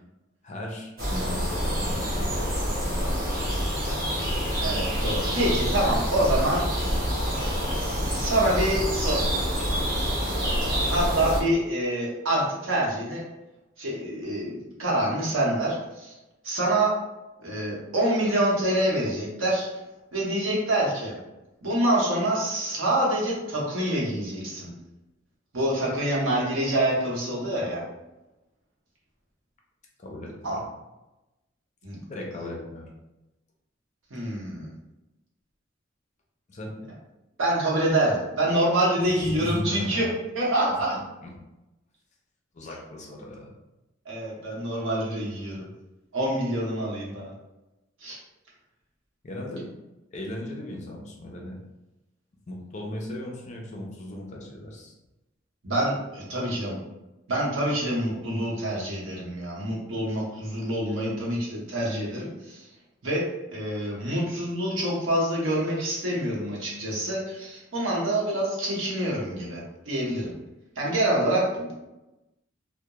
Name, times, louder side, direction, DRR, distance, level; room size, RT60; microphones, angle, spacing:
voice 1, 0.4-3.6 30.0-30.6 32.1-32.9 36.5-36.8 39.2-40.0 40.9-41.3 42.5-43.5 49.2-49.7 50.1-51.6 52.5-54.9, left 1 dB, 35° left, -1 dB, 0.5 m, -37 dB
sound 1, 1.0-11.4, equal, 50° right, 0.9 m, -27 dB
voice 2, 4.6-7.1 7.7-9.3 10.9-13.2 13.8-16.1 16.4-17.0 17.4-19.7 20.1-21.1 21.6-24.7 25.5-27.8 30.4-30.6 31.8-32.0 34.1-34.7 37.4-40.1 40.3-41.0 44.0-45.7 46.1-47.3 48.0-48.2 55.6-56.8 57.3-62.7 63.0-63.2 63.5-69.6 69.9-70.3 70.8-71.7, right 1 dB, 80° right, -4 dB, 0.8 m, -26 dB
2.3 x 2.1 x 2.9 m, 1.0 s
head